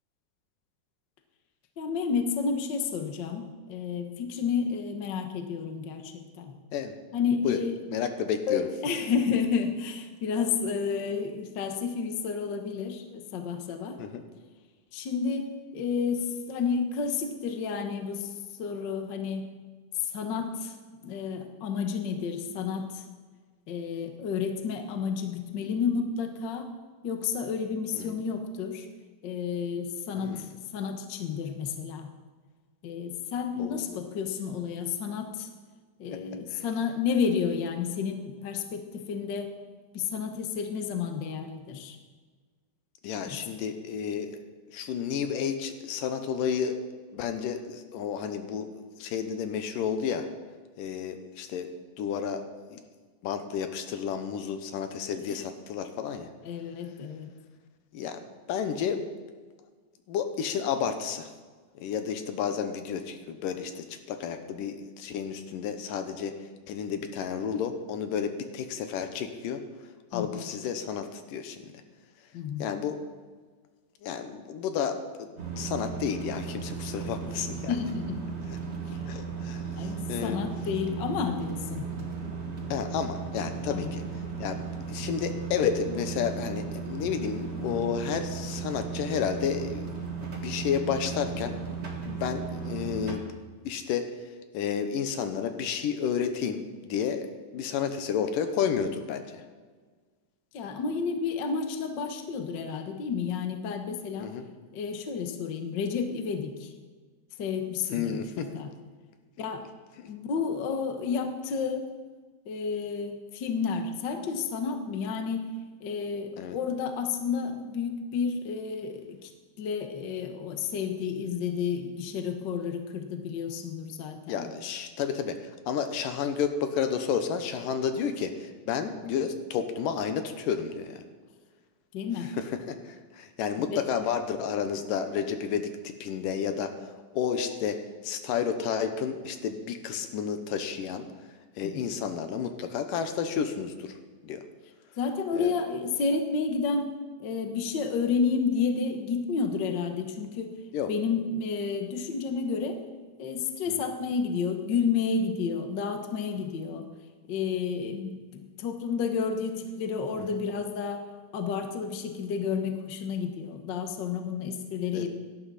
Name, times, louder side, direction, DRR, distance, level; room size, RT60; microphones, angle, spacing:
voice 1, 1.8-6.6 7.1-7.8 8.5-14.0 14.9-18.3 18.6-19.5 20.0-20.7 21.0-23.0 23.7-26.7 27.0-28.9 29.2-30.5 30.7-32.1 32.8-35.5 36.0-39.5 39.9-42.0 43.2-43.4 55.3-55.4 56.4-57.3 70.1-70.5 72.3-72.7 77.7-78.2 78.8-79.0 79.8-81.9 83.7-84.0 100.5-104.3 104.7-106.7 107.4-108.7 109.4-109.7 110.1-111.9 112.4-115.5 115.8-119.3 119.6-124.5 131.9-132.3 133.7-133.8 141.6-141.9 145.0-146.9 147.2-150.6 150.9-152.8 153.2-156.9 157.3-161.1 161.3-165.1, left 5 dB, 65° left, 6 dB, 1.1 m, -31 dB
voice 2, 7.9-8.7 14.0-14.2 27.9-28.1 30.2-30.5 33.6-34.0 36.5-36.6 43.0-44.4 44.7-46.8 47.1-50.3 50.8-51.7 52.0-52.4 52.7-52.8 53.2-56.3 57.9-58.2 58.5-59.1 60.1-61.3 61.8-66.3 66.7-69.6 70.1-71.7 72.6-73.0 74.0-75.3 75.6-77.7 79.1-80.4 82.7-84.0 84.4-84.6 84.9-90.1 90.4-91.6 92.0-93.3 93.6-94.1 94.5-97.3 97.5-99.4 104.2-104.5 107.9-108.5 110.0-110.1 116.4-116.6 124.3-131.0 132.4-141.1 141.6-144.0 144.2-144.4 145.4-145.5 150.7-150.9 160.2-160.3 164.9-165.0, left 7 dB, 80° left, 8 dB, 2.6 m, -31 dB
sound 1, 75.4-93.1, right 5 dB, 30° right, 1.4 m, -36 dB
17.5 x 12.0 x 4.2 m, 1.5 s
omnidirectional pair, 3.8 m